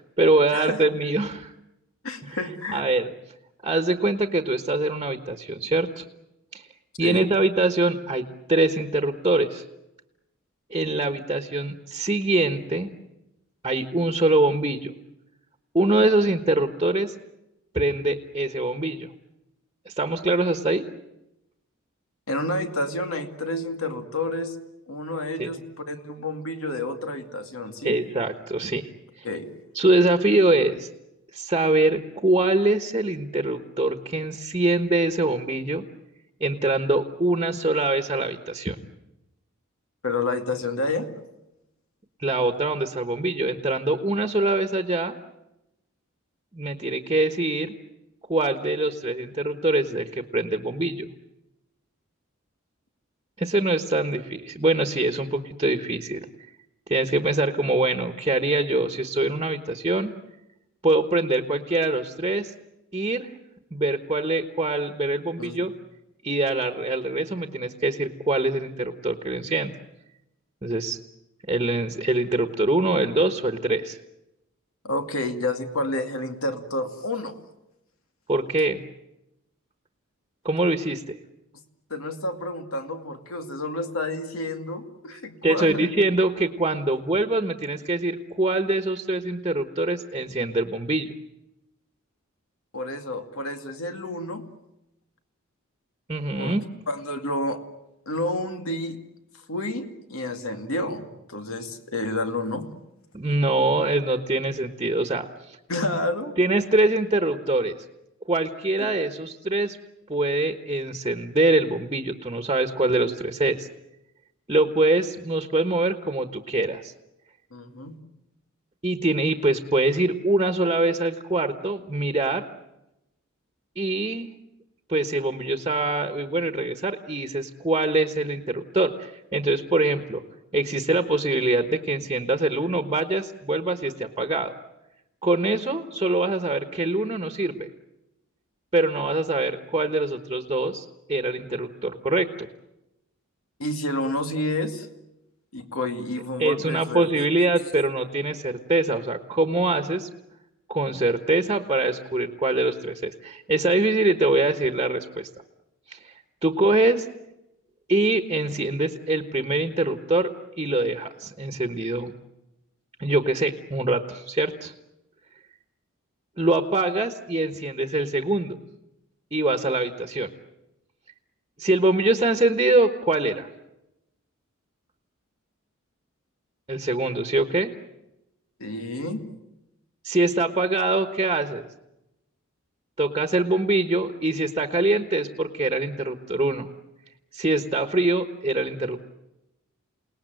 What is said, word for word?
pero voy a darte el mío. A ver, haz de cuenta que tú estás en una habitación, ¿cierto? Y en esa Sí, habitación hay tres interruptores. En la habitación siguiente hay un solo bombillo. Uno de esos interruptores prende ese bombillo. ¿Estamos claros hasta ahí? en una habitación hay tres interruptores, uno de ellos Sí. prende un bombillo de otra habitación, ¿sí? Exacto, sí. Ok, Su desafío es saber cuál es el interruptor que enciende ese bombillo entrando una sola vez a la habitación. pero la habitación de allá, La otra donde está el bombillo. Entrando una sola vez allá, me tiene que decir cuál de los tres interruptores es el que prende el bombillo. Eso no es tan difícil. Bueno, sí, es un poquito difícil. Tienes que pensar como, bueno, ¿qué haría yo si estoy en una habitación? Puedo prender cualquiera de los tres, ir, ver cuál, cuál ver el bombillo ujú, y al, al regreso me tienes que decir cuál es el interruptor que lo enciende. Entonces, el, el interruptor uno, el dos o el tres. ok, ya sé cuál es el interruptor uno. ¿Por qué? ¿Cómo lo hiciste? Usted no está preguntando por qué, usted solo está diciendo Te estoy cuál. diciendo que cuando vuelvas me tienes que decir cuál de esos tres interruptores enciende el bombillo. Por eso, por eso es el uno, porque Ujú. cuando lo, lo hundí, fui y encendió. Entonces era el uno. No, es- no tiene sentido. O sea, Claro. tienes tres interruptores. Cualquiera de esos tres puede encender el bombillo. Tú no sabes cuál de los tres es. Lo puedes, nos puedes mover como tú quieras. Ujú. Y tiene, y pues puedes ir una sola vez al cuarto, mirar y pues si el bombillo está bueno y regresar y dices cuál es el interruptor. Entonces, por ejemplo, existe la posibilidad de que enciendas el uno, vayas, vuelvas y esté apagado. Con eso solo vas a saber que el uno no sirve, pero no vas a saber cuál de los otros dos era el interruptor correcto. Y si el uno sí es, y, co- y fue un Es golpe de una suerte. posibilidad, pero no tienes certeza. O sea, ¿cómo haces con certeza para descubrir cuál de los tres es? Está difícil y te voy a decir la respuesta. Tú coges y enciendes el primer interruptor y lo dejas encendido, yo qué sé, un rato, ¿cierto? Lo apagas y enciendes el segundo y vas a la habitación. Si el bombillo está encendido, ¿cuál era? El segundo, ¿sí o qué? Sí. Si está apagado, ¿qué haces? Tocas el bombillo y si está caliente es porque era el interruptor uno. Si está frío, era el interruptor.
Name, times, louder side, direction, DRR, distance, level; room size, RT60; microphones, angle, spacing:
voice 1, 0.0-1.5 2.7-3.1 3.6-6.0 6.5-6.6 7.0-9.6 10.7-12.9 13.6-14.9 15.7-17.1 17.7-19.1 20.0-20.8 25.4-25.5 27.8-28.8 29.7-30.9 31.3-35.8 36.4-38.8 42.2-45.1 46.5-47.7 48.3-51.1 53.4-56.2 56.9-60.1 60.8-62.5 62.9-63.3 63.7-65.7 66.2-69.7 70.6-71.0 71.5-74.0 78.3-78.8 80.4-81.2 85.4-91.1 96.1-96.6 103.1-105.3 106.4-107.8 108.3-109.8 110.1-113.7 114.5-116.9 118.8-122.5 123.8-124.3 124.9-130.2 130.5-134.5 135.2-137.7 138.7-142.5 146.4-150.1 150.7-155.3 155.9-156.1 156.4-157.1 157.9-160.3 160.6-162.1 163.0-164.7 166.4-168.6 169.3-170.3 171.6-173.5 176.7-177.7 180.0-181.7 183.0-186.7 187.3-189.0, right 2 dB, 25° right, 7 dB, 1.3 m, -24 dB
voice 2, 0.5-0.8 2.0-2.8 7.0-7.2 22.3-24.6 24.9-25.6 25.9-28.0 29.2-29.5 40.0-41.1 65.4-65.6 74.8-77.3 81.9-85.9 92.7-94.4 96.4-96.5 96.9-97.6 98.1-99.0 99.5-102.7 105.7-106.3 108.8-108.9 117.5-118.0 143.6-144.9 145.5-147.3 178.6-179.2, left 2 dB, 85° left, 6 dB, 2.4 m, -29 dB
28.5 x 19.5 x 9.2 m, 0.90 s
head